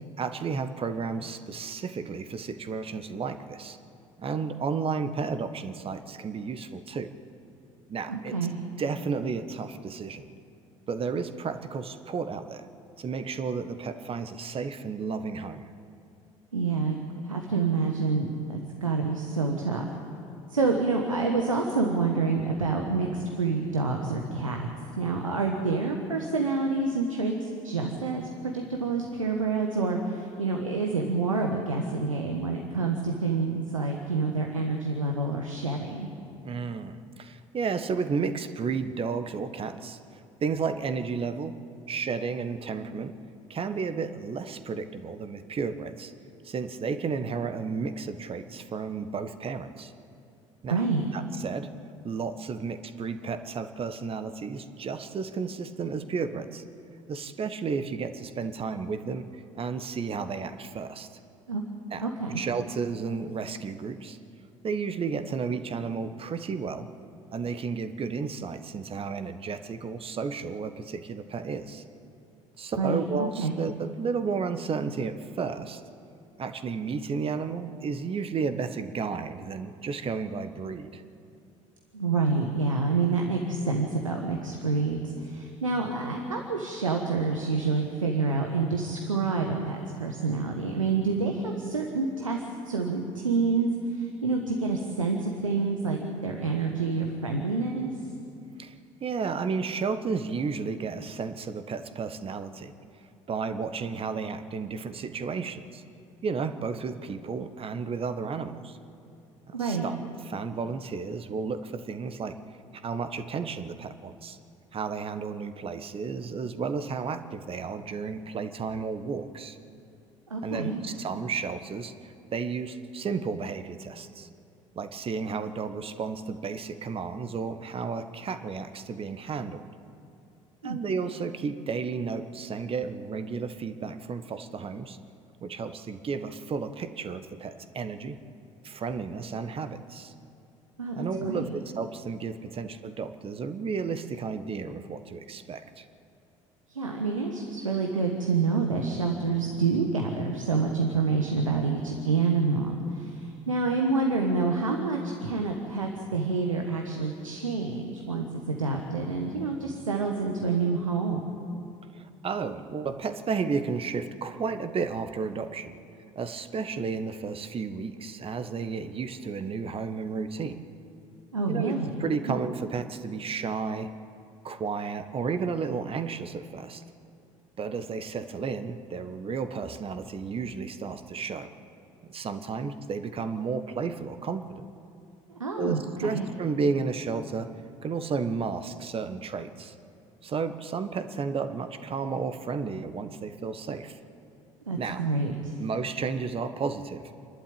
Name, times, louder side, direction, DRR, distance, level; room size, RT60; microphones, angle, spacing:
voice 1, 0.2-3.8 4.2-7.1 7.9-8.3 8.8-10.3 10.9-12.7 13.0-15.7 36.4-41.6 41.9-43.1 43.5-46.1 46.4-49.9 50.6-50.8 51.1-51.7 52.0-56.6 57.1-61.1 61.9-62.0 62.4-64.2 64.6-66.9 67.3-71.8 72.6-75.8 76.4-81.0 98.6-98.7 99.0-102.7 103.3-105.8 106.2-108.8 109.5-110.0 110.3-112.3 112.7-114.4 114.7-119.6 120.4-124.3 124.7-129.6 130.6-135.0 135.4-138.2 138.6-140.1 140.9-145.8 161.9-165.8 166.1-170.6 171.5-171.7 172.0-173.9 174.4-176.8 177.6-181.5 182.1-184.7 185.6-187.5 187.8-189.7 190.2-194.0 194.8-195.0 195.6-197.1, right 5 dB, 35° right, 10 dB, 1.4 m, -32 dB
voice 2, 8.1-8.6 16.5-17.0 17.2-19.8 20.5-24.7 25.0-36.1 50.7-51.1 61.5-61.6 62.0-62.4 72.8-73.5 81.9-98.0 109.5-109.9 120.3-120.8 130.6-130.8 140.8-141.5 146.7-161.3 171.3-172.4 185.3-186.2 194.7-195.6, right 4 dB, 85° right, 2 dB, 1.4 m, -28 dB
28.0 x 11.5 x 8.8 m, 2.6 s
figure-of-eight pair, 60°, 17 cm